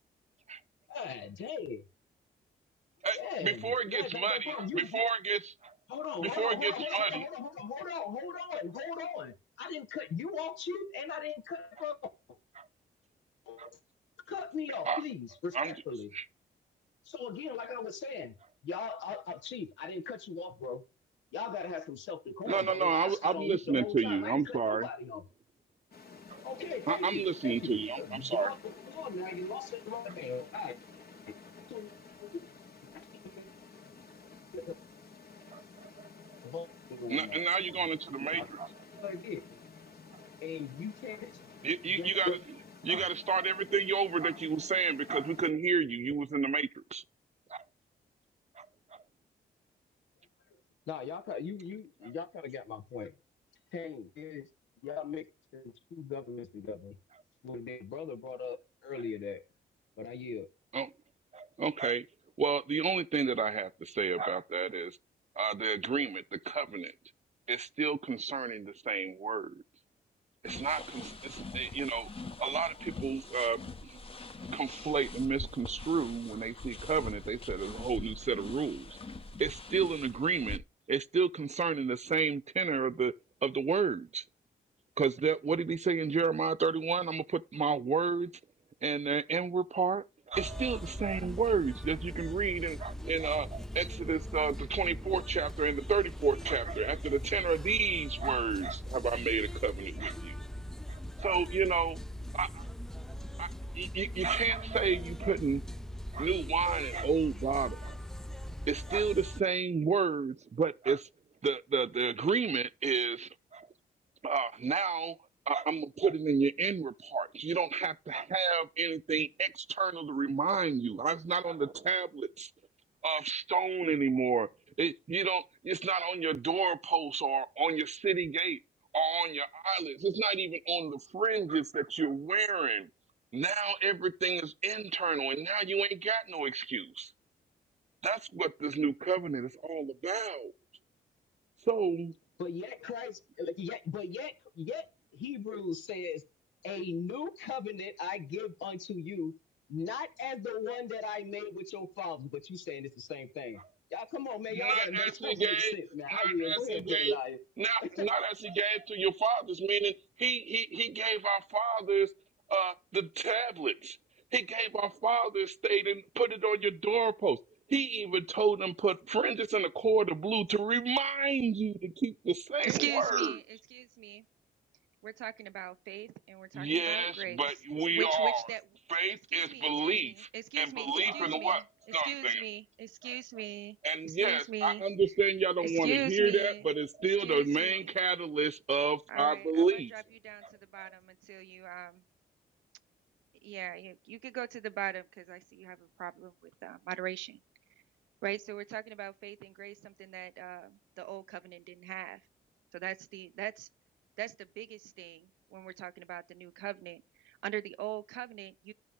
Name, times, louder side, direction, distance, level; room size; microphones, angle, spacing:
voice 1, 0.9-1.8 3.1-5.0 5.9-12.4 13.5-13.8 14.3-16.1 17.1-18.3 18.6-20.8 21.3-25.2 26.4-30.8 31.3-31.4 31.7-31.9 32.2-32.3 32.9-33.5 34.5-34.7 36.4-37.4 38.4-38.5 39.0-39.6 40.4-41.3 42.0-42.4 42.9-43.0 50.9-53.1 53.7-54.5 54.8-55.3 55.5-57.0 57.4-58.6 58.8-59.4 60.0-60.5 142.4-144.9 145.1-146.2 146.6-149.3 149.7-153.6 153.9-157.4 157.8-158.1, left 6 dB, 80° left, 1.1 m, -39 dB
voice 2, 3.0-5.7 6.2-7.2 12.6-12.7 13.6-13.7 14.8-15.0 15.5-15.7 16.1-16.2 22.5-24.9 26.3-26.4 26.9-28.5 35.5-36.1 37.1-38.7 41.6-42.3 42.8-47.0 47.5-47.6 48.6-48.7 60.7-60.9 61.3-62.1 62.4-65.0 65.4-66.9 67.5-69.6 70.4-72.1 72.4-74.0 74.5-79.0 79.4-80.6 80.9-83.1 83.4-84.2 85.0-88.3 88.8-100.4 100.9-102.0 102.3-102.7 103.4-103.5 103.7-105.6 106.1-108.0 108.7-111.1 111.4-113.7 114.2-115.2 115.5-122.5 123.0-124.5 124.8-128.6 128.9-132.9 133.3-137.1 138.0-140.5 141.7-142.1 154.5-155.7 156.1-157.2 157.6-162.1 162.5-164.0 164.3-167.4 167.7-173.3 176.5-178.5 178.9-180.3 180.6-181.6 181.9-182.4 183.8-189.9 190.4-190.5, right 5 dB, 35° right, 0.8 m, -31 dB
sound 1, 25.9-45.5, left 5 dB, 55° left, 1.9 m, -52 dB
sound 2, 70.4-80.6, left 3 dB, 30° left, 1.1 m, -44 dB
sound 3, 90.3-109.4, equal, ahead, 0.4 m, -41 dB
voice 3, 172.6-174.2 175.0-177.5 177.9-178.6 179.3-181.6 182.0-183.8 184.0-184.8 185.6-186.7 187.2-188.0 189.1-190.9 191.3-191.9 193.4-197.4 198.2-202.2 202.7-203.7 204.2-208.7, right 16 dB, 90° right, 0.5 m, -40 dB
13.0 x 5.7 x 3.6 m
supercardioid pair, 50°, 19 cm